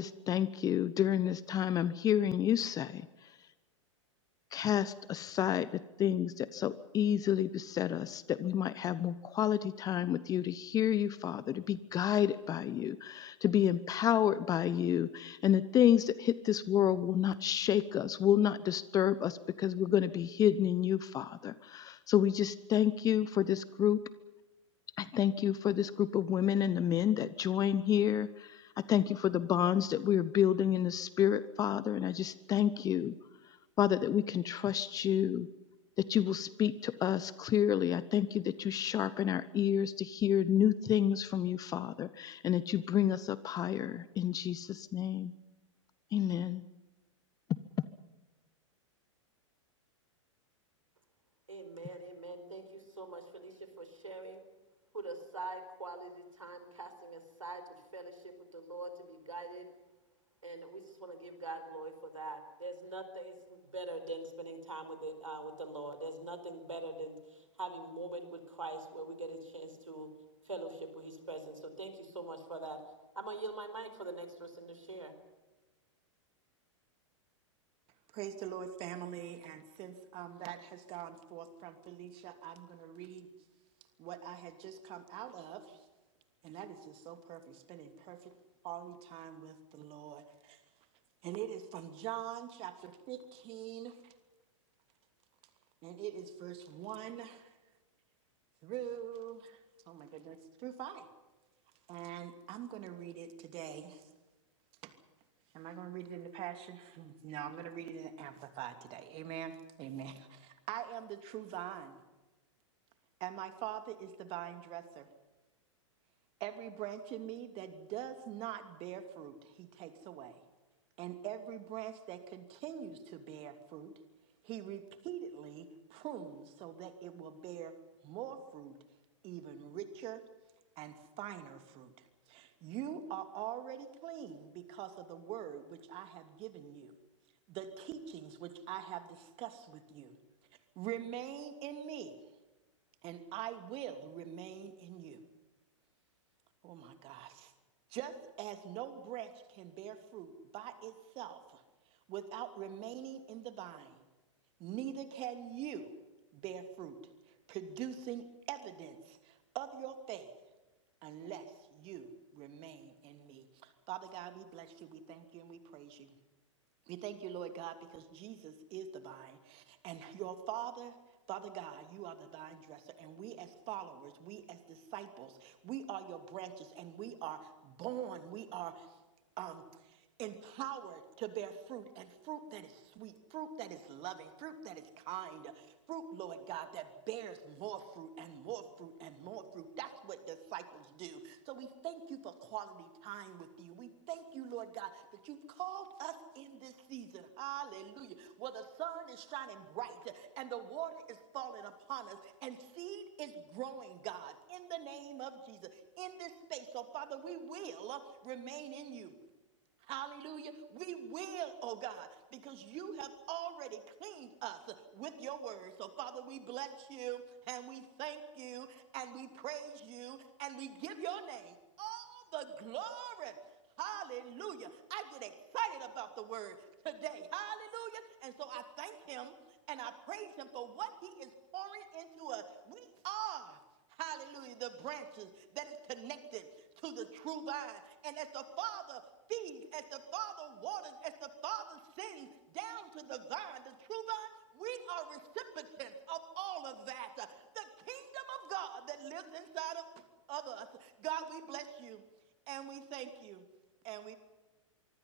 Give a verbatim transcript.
just thank you. During this time, I'm hearing you say, cast aside the things that so easily beset us, that we might have more quality time with you, to hear you, Father, to be guided by you, to be empowered by you. And the things that hit this world will not shake us, will not disturb us, because we're going to be hidden in you, Father. So we just thank you for this group. I thank you for this group of women and the men that join here. I thank you for the bonds that we are building in the Spirit, Father. And I just thank you, Father, that we can trust you, that you will speak to us clearly. I thank you that you sharpen our ears to hear new things from you, Father, and that you bring us up higher. In Jesus' name, amen. Amen, amen. Thank you so much, Felicia, for sharing. Put aside quality time, casting aside to fellowship with the Lord, to be guided. And we just want to give God glory for that. There's nothing better than spending time with it, uh, with the Lord. There's nothing better than having a moment with Christ where we get a chance to fellowship with his presence. So thank you so much for that. I'm going to yield my mic for the next person to share. Praise the Lord, family. And since um, that has gone forth from Felicia, I'm going to read what I had just come out of. And that is just so perfect, spending perfect quality time with the Lord. And it is from John chapter fifteen, and it is verse one through, oh my goodness, through five. And I'm going to read it today. Am I going to read it in the Passion? No, I'm going to read it in the Amplified today. Amen? Amen. I am the true vine, and my Father is the vine dresser. Every branch in me that does not bear fruit, he takes away. And every branch that continues to bear fruit, he repeatedly prunes so that it will bear more fruit, even richer and finer fruit. You are already clean because of the word which I have given you, the teachings which I have discussed with you. Remain in me, and I will remain in you. Oh my gosh. Just as no branch can bear fruit by itself without remaining in the vine, neither can you bear fruit, producing evidence of your faith, unless you remain in me. Father God, we bless you, we thank you, and we praise you. We thank you, Lord God, because Jesus is the vine, and your Father, Father God, you are the vine dresser, and we as followers, we as disciples, we are your branches, and we are born, we are um, empowered to bear fruit, and fruit that is sweet, fruit that is loving, fruit that is kind, fruit, Lord God, that bears more fruit and more fruit and more fruit. That's what disciples do. So we thank you for quality time with you. We thank you, Lord God, that you've called us in this season. Hallelujah. Where the sun is shining bright and the water is falling upon us and seed is growing, God, in the name of Jesus, in this space. So, Father, we will remain in you. Hallelujah. We will, oh God, because you have already cleaned us with your word. So, Father, we bless you and we thank you and we praise you and we give your name all the glory. Hallelujah. I get excited about the word today. Hallelujah. And so I thank him and I praise him for what he is pouring into us. We are, hallelujah, the branches that is connected to the true vine. And as the Father feeds, as the Father waters, as the Father sends down to the vine, the true vine, we are recipients of all of that. The kingdom of God that lives inside of, of us. God, we bless you and we thank you and we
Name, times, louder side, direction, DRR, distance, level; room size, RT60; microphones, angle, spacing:
voice 1, 0.0-3.4 4.5-24.1 25.0-33.2 33.8-35.5 36.0-45.3 46.1-46.6, left 10 dB, 20° left, 17 dB, 0.8 m, -30 dB
voice 2, 51.5-54.4 54.9-57.6 57.9-59.7 60.4-70.1 70.4-72.8 73.2-75.1, right 2 dB, 80° right, 9 dB, 4.5 m, -43 dB
voice 3, 78.1-83.3 84.0-85.8 86.4-88.3 88.6-90.6 91.2-94.1 95.8-97.5 98.6-101.1 101.9-104.1 104.8-104.9 105.5-112.0 113.2-115.1 116.4-120.4 121.0-123.9 124.4-127.7 128.0-128.8 129.2-130.2 130.8-131.9 132.3-136.9 137.5-140.2 140.8-142.2 143.0-145.2 146.6-147.5 147.9-151.6 152.1-154.0 154.6-155.9 156.3-157.0 157.3-160.3 161.0-166.2 166.9-171.0 171.3-179.0 179.4-209.2 209.8-223.4 223.8-229.4 229.7-233.6 233.9-239.0 239.3-252.0 252.5-253.4 253.8-254.2, right 11 dB, 35° right, 9 dB, 2.8 m, -44 dB
25.0 x 24.0 x 5.6 m, 1.1 s
figure-of-eight pair, 100°, 17 cm